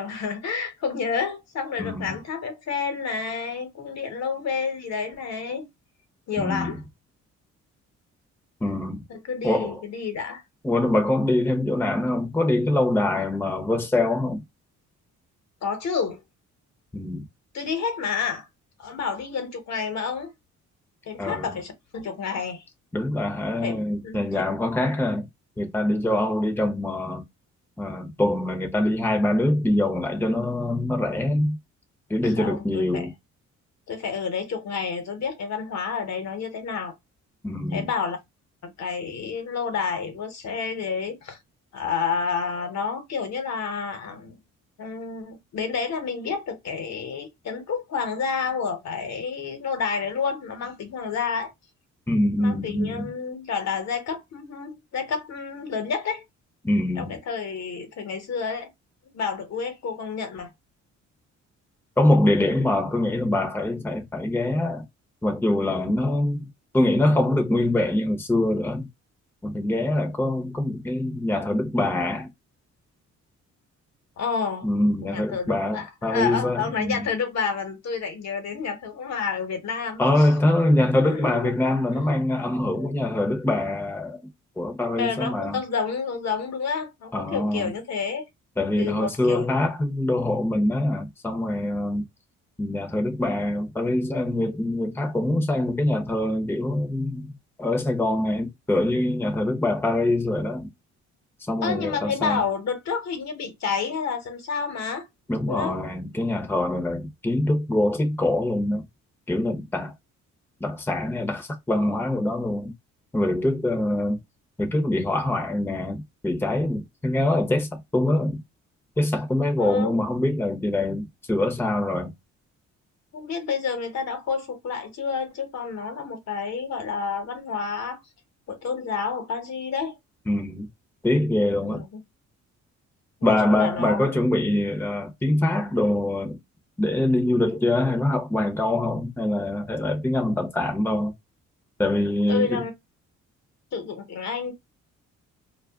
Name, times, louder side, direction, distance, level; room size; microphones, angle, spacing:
voice 1, 0.0-5.7 6.3-6.8 9.1-10.4 15.6-16.2 17.5-18.4 18.8-20.3 21.1-22.6 23.6-24.4 32.2-33.1 33.9-36.9 37.7-38.2 38.6-41.4 41.7-44.4 44.8-51.5 52.4-56.2 56.9-58.7 59.1-60.5 74.2-74.7 75.0-80.0 81.0-81.5 82.0-82.1 82.7-82.9 85.0-88.2 88.8-89.5 101.6-105.1 105.5-105.8 119.6-119.9 123.1-128.0 128.5-129.9 131.6-132.0 133.2-134.1 142.3-142.7 143.7-144.5, left 5 dB, 60° left, 1.1 m, -29 dB
voice 2, 1.8-2.1 6.4-6.7 8.6-9.0 9.4-9.8 10.6-14.4 16.9-17.2 21.2-21.5 22.9-25.3 25.6-27.2 27.8-31.6 32.1-33.1 37.4-37.9 52.1-53.1 56.6-57.1 62.0-64.8 65.2-66.5 66.7-68.9 69.4-72.3 74.6-77.1 80.0-84.3 84.6-85.6 87.1-87.7 88.6-92.1 92.6-100.7 101.5-102.4 105.3-108.8 109.3-109.9 110.6-112.7 113.1-114.2 114.6-118.4 119.0-122.1 130.3-130.7 131.0-131.8 133.2-136.4 136.8-141.1 141.8-142.6, left 1 dB, 5° left, 0.8 m, -24 dB
2.4 x 2.1 x 3.5 m
cardioid pair, 90°, 30 cm